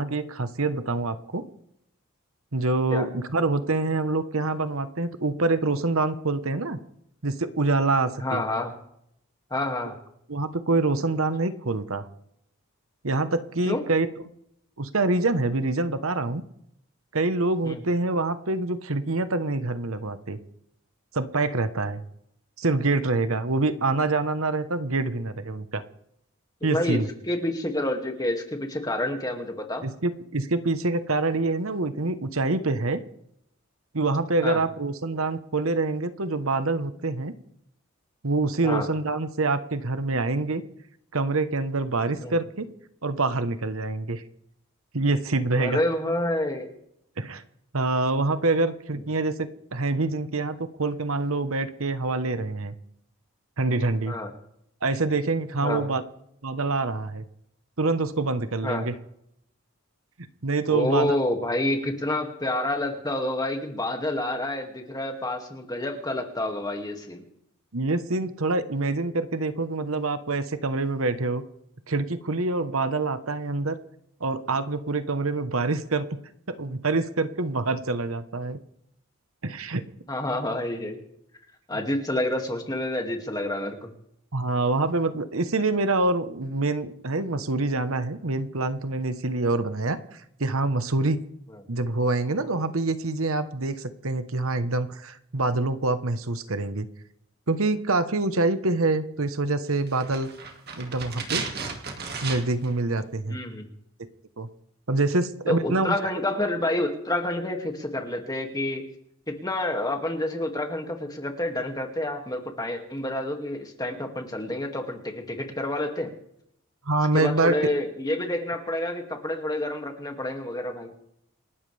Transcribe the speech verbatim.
की एक खासियत बताऊं आपको। जो क्या? घर होते हैं हम लोग के यहाँ बनवाते हैं तो ऊपर एक रोशनदान खोलते हैं ना, जिससे उजाला आ हाँ सके। हाँ हाँ हाँ। वहां पे कोई रोशनदान नहीं खोलता। यहाँ तक कि क्यों? कई, उसका रीजन है, भी रीजन बता रहा हूँ। कई लोग हम्म। होते हैं वहां पे जो खिड़कियां तक नहीं घर में लगवाते, सब पैक रहता है, सिर्फ गेट रहेगा, वो भी आना जाना ना रहता, गेट भी ना रहे उनका। तो ये भाई सीन है। इसके पीछे का लॉजिक है, इसके पीछे कारण क्या है मुझे बता। इसके इसके पीछे का कारण ये है ना, वो इतनी ऊंचाई पे है कि वहां पे अगर आप हाँ रोशनदान खोले रहेंगे तो जो बादल होते हैं वो उसी हाँ। रोशनदान से आपके घर में आएंगे, कमरे के अंदर बारिश हम्म। करके और बाहर निकल जाएंगे। ये सीन रहेगा। अरे भाई। हाँ, वहां पे अगर खिड़कियां जैसे हैं भी जिनके यहाँ, तो खोल के मान लो बैठ के हवा ले रहे हैं ठंडी ठंडी, हाँ ऐसे देखेंगे कि हाँ वो बा, हाँ बादल आ रहा है, तुरंत उसको बंद कर लेंगे। हाँ। नहीं तो बादल। ओ भाई ये कितना प्यारा लगता होगा भाई कि बादल आ रहा है दिख रहा है पास में, गजब का लगता होगा भाई ये सीन। ये सीन थोड़ा इमेजिन करके देखो कि मतलब आप वैसे कमरे में बैठे हो, खिड़की खुली है और बादल आता है अंदर, और आपके पूरे कमरे में बारिश कर बारिश करके बाहर चला जाता है। हाँ हाँ हाँ ये अजीब सा लग रहा, सोचने में भी अजीब सा लग रहा मेरे को। हाँ, वहां पे मतलब इसीलिए मेरा और मेन है मसूरी जाना है। मेन प्लान तो मैंने इसीलिए और बनाया कि हाँ मसूरी हाँ जब हो आएंगे ना, तो वहां पे ये चीजें आप देख सकते हैं कि हाँ एकदम बादलों को आप महसूस करेंगे, क्योंकि काफी ऊंचाई पे है, तो इस वजह से बादल एकदम वहां पे नजदीक में मिल जाते हैं हम्म हम्म। देखने को। अब जैसे तो अब इतना ऊंचाई। उत्तराखंड का फिर भाई उत्तराखंड में फिक्स कर लेते हैं कि कितना, अपन जैसे कि उत्तराखंड का फिक्स करते हैं, डन करते हैं। आप मेरे को टाइम बता दो कि इस टाइम पे अपन चल देंगे तो अपन टिकट टिकट करवा लेते हैं। हाँ, उसके मैं एक बाद बार थोड़े ये भी देखना पड़ेगा कि कपड़े थोड़े गर्म रखने पड़ेंगे वगैरह भाई।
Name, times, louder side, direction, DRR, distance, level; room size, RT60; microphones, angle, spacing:
voice 1, 0.0-1.4 2.5-6.8 7.2-8.4 10.3-12.1 13.0-14.1 14.8-16.4 17.1-20.4 21.1-22.0 22.6-25.8 26.6-27.1 29.8-33.0 33.9-37.3 38.2-40.6 41.1-42.7 43.0-44.2 44.9-45.8 47.2-47.4 47.7-52.7 53.6-54.1 54.8-56.0 56.4-57.3 57.8-58.9 60.4-61.2 67.7-71.4 71.9-73.8 74.2-76.0 76.5-78.6 79.4-79.8 84.3-91.2 91.7-96.9 97.5-100.3 100.8-101.4 102.2-103.4 104.4-104.5 104.9-105.9 116.9-117.6, right 3 dB, 70° right, 11 dB, 1.2 m, -26 dB
voice 2, 8.2-8.7 9.5-9.9 13.7-13.8 17.6-17.8 26.6-29.9 34.4-34.6 38.6-38.9 42.2-42.4 45.6-46.7 54.1-54.3 55.6-55.8 58.6-58.9 60.7-67.2 80.1-81.0 81.7-84.0 103.3-103.7 105.5-108.8 109.3-116.1 117.1-120.9, left 1 dB, 15° left, 3 dB, 2.3 m, -28 dB
sound 1, 99.9-102.7 103.0-103.1, right 5 dB, 45° right, 2.3 m, -34 dB
28.0 x 13.0 x 3.5 m, 0.74 s
head